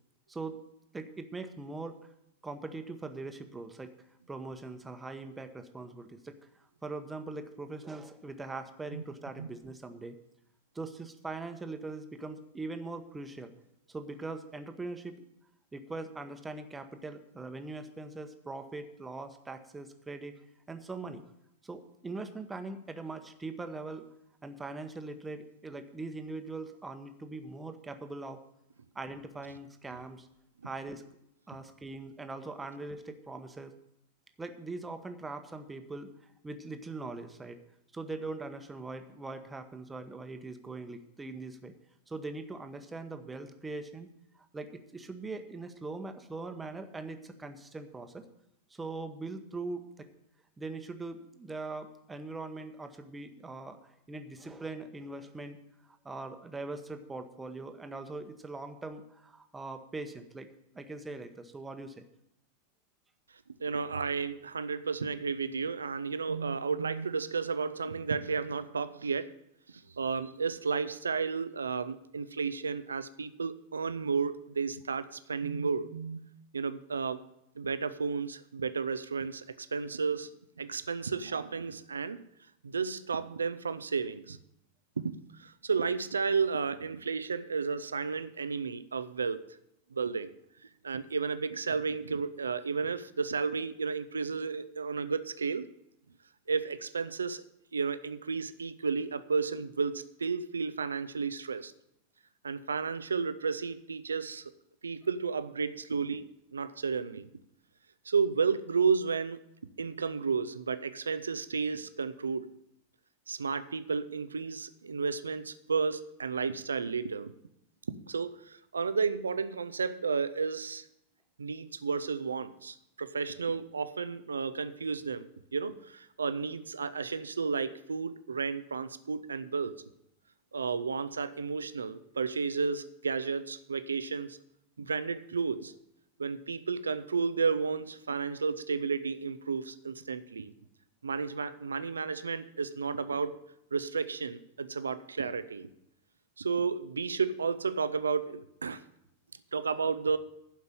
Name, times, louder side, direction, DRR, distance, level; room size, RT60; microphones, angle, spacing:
voice 1, 0.3-0.6 0.9-2.0 2.4-3.9 4.3-6.3 6.8-10.2 10.7-13.5 13.9-15.2 15.7-20.3 20.7-21.2 21.6-24.1 24.4-28.4 28.9-30.3 30.6-31.0 31.5-33.7 34.4-36.1 36.4-37.6 37.9-41.7 42.1-44.1 44.3-48.2 48.7-50.1 50.6-53.8 54.1-55.6 56.0-60.5 60.7-62.1, right 3 dB, 10° right, 7 dB, 1.0 m, -41 dB
voice 2, 63.6-69.3 70.0-76.2 76.5-77.2 77.6-80.3 80.6-82.2 82.6-84.4 85.0-89.6 89.9-90.3 90.8-95.7 96.5-97.4 97.7-101.7 102.4-104.5 104.8-107.3 108.1-109.4 109.8-112.5 113.3-117.3 117.9-120.9 121.4-129.8 130.5-134.4 134.8-135.7 136.2-140.5 141.0-143.4 143.7-145.7 146.4-148.8 149.5-150.2, right 5 dB, 75° right, 13 dB, 0.5 m, -32 dB
12.0 x 5.4 x 8.8 m, 0.80 s
figure-of-eight pair, 90°, 0 cm